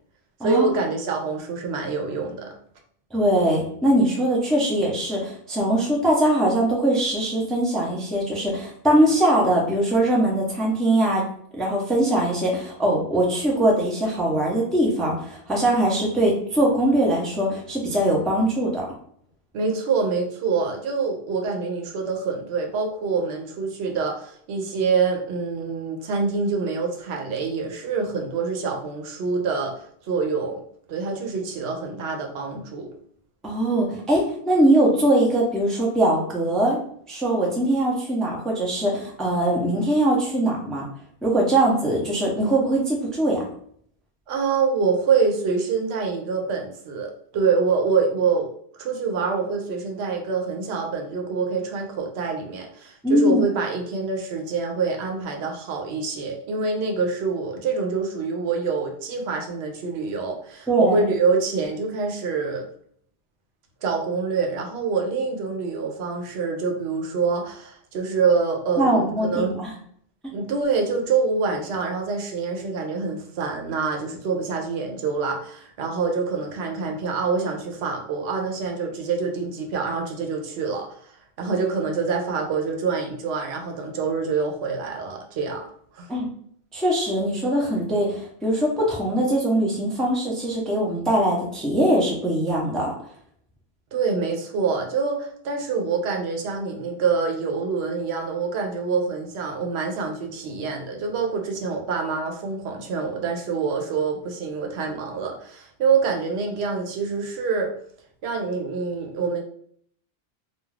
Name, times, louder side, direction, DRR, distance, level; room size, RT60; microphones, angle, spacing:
voice 1, 0.4-2.5 19.5-30.6 30.9-32.9 44.3-62.7 63.8-69.6 70.3-81.1 81.4-85.7 85.9-86.1 93.9-107.7 108.2-109.4, right 5 dB, 85° right, 2 dB, 0.9 m, -26 dB
voice 2, 3.1-11.2 11.5-18.9 33.4-36.8 37.1-40.8 41.2-43.4 53.0-53.4 60.7-61.0 68.8-69.7 70.2-70.3 86.1-86.3 86.7-92.9, right 1 dB, ahead, -3 dB, 0.4 m, -21 dB
2.3 x 2.3 x 3.2 m, 0.62 s
omnidirectional pair, 1.0 m